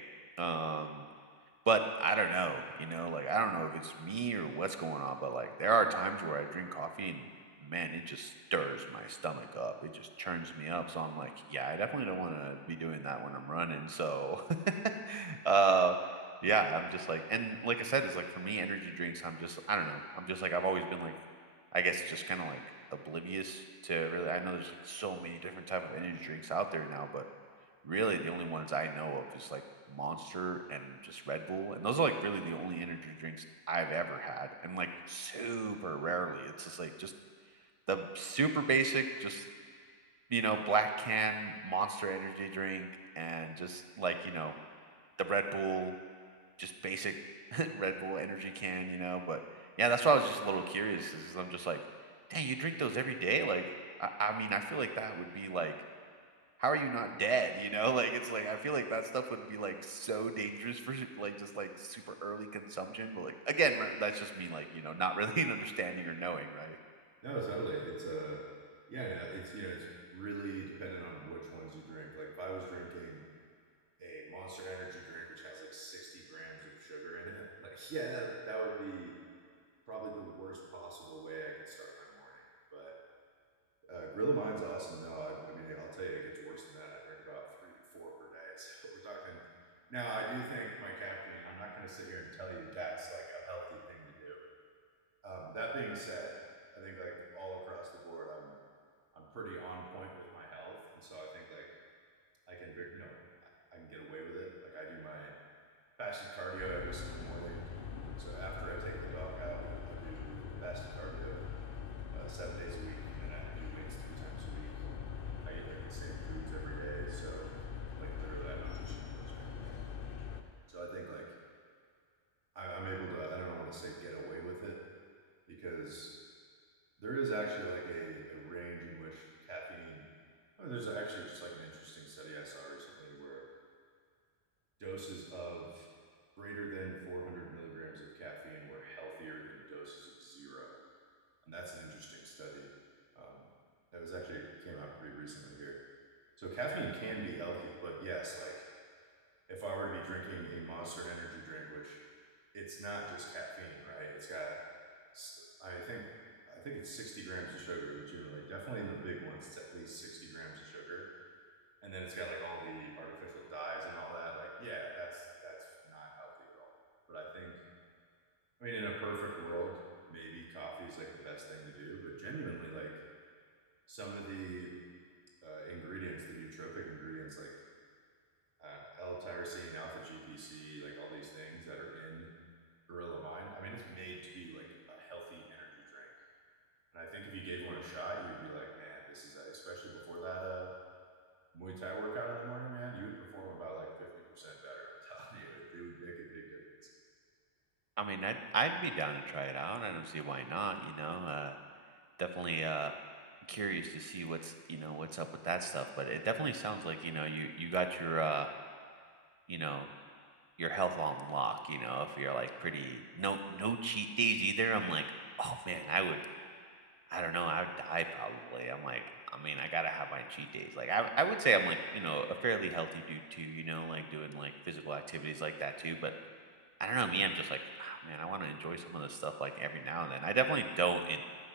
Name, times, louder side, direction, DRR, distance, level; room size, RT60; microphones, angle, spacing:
voice 1, 0.4-1.1 1.7-7.3 7.6-16.1 16.4-21.1 21.7-22.6 22.9-27.3 27.8-29.6 29.9-37.1 37.9-39.4 40.3-42.9 43.1-44.6 45.2-45.9 46.6-47.2 47.5-51.8 52.3-53.6 54.0-55.7 56.6-66.8 198.0-201.6 202.2-202.9 203.5-208.5 209.5-209.9 210.6-215.0 215.4-216.2 217.1-219.0 219.3-226.1 226.8-231.2, right 4 dB, 45° right, 8 dB, 0.5 m, -34 dB
voice 2, 67.2-68.5 68.9-73.2 74.0-79.2 79.9-82.4 82.7-83.0 83.8-89.5 89.9-94.4 95.2-96.4 96.7-98.5 99.1-101.7 102.5-105.4 106.0-107.7 108.2-111.5 112.1-114.8 115.4-117.5 118.0-119.7 120.7-121.3 122.5-124.9 125.5-126.2 127.0-130.0 130.6-133.5 134.8-135.9 136.4-140.8 141.5-142.7 143.1-143.5 143.9-145.8 146.4-148.6 149.5-152.0 152.5-154.7 155.1-156.1 156.5-161.1 161.8-166.7 167.1-167.6 168.6-169.8 170.1-173.0 173.9-174.8 175.4-177.6 178.6-182.3 182.9-186.1 186.9-190.8 191.5-196.9, right 3 dB, 75° right, -1 dB, 1.6 m, -43 dB
sound 1, 106.6-120.4, left 6 dB, 50° left, 1.0 m, -43 dB
13.5 x 10.0 x 5.9 m, 2.1 s
omnidirectional pair, 1.2 m